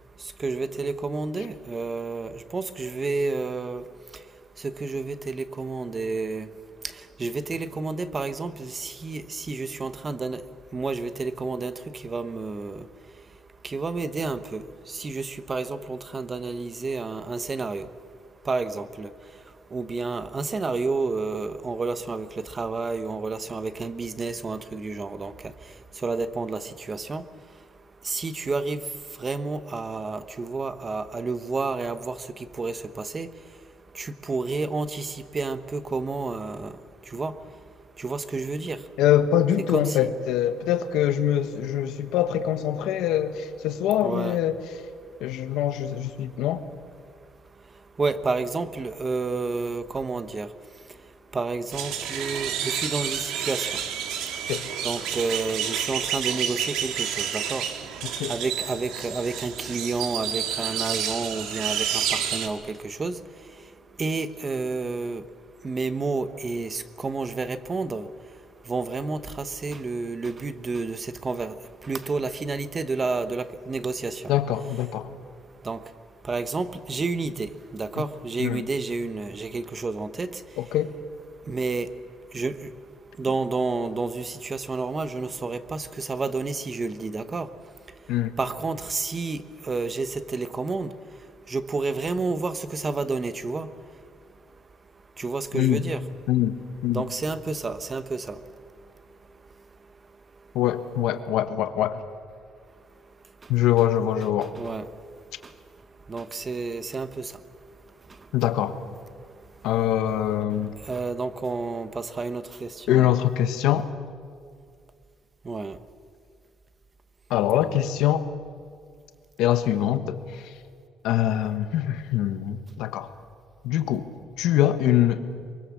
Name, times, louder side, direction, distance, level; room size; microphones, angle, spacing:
voice 1, 0.2-3.8 4.6-6.5 6.8-10.4 10.7-12.8 13.6-17.9 18.4-19.1 19.7-25.5 26.0-27.2 28.0-28.8 29.2-33.3 33.9-36.8 37.1-37.3 38.0-38.8 39.7-40.1 44.0-44.4 48.0-50.5 51.3-53.7 54.8-57.7 58.3-63.2 64.0-65.2 65.6-68.1 68.7-71.5 71.8-74.3 75.6-75.8 76.2-80.4 81.5-81.9 82.3-82.7 83.2-87.5 88.4-90.9 91.5-93.7 95.2-96.0 96.9-98.4 104.5-104.9 105.4-105.5 106.1-107.4 110.8-113.2 115.4-115.8, right 3 dB, 20° right, 0.9 m, -30 dB
voice 2, 39.0-44.5 45.2-46.6 54.5-54.7 58.2-58.3 74.3-75.1 78.4-78.6 80.6-80.9 88.1-88.3 95.5-95.8 96.3-96.6 96.8-97.0 100.5-102.0 103.5-104.5 108.3-108.7 109.6-110.7 112.9-113.9 117.3-118.3 119.4-120.4 121.0-123.1 123.6-124.0 124.4-125.2, left 11 dB, 85° left, 1.4 m, -23 dB
sound 1, 51.7-62.5, right 9 dB, 85° right, 1.9 m, -29 dB
24.0 x 23.0 x 7.3 m
cardioid pair, 175°, 0 cm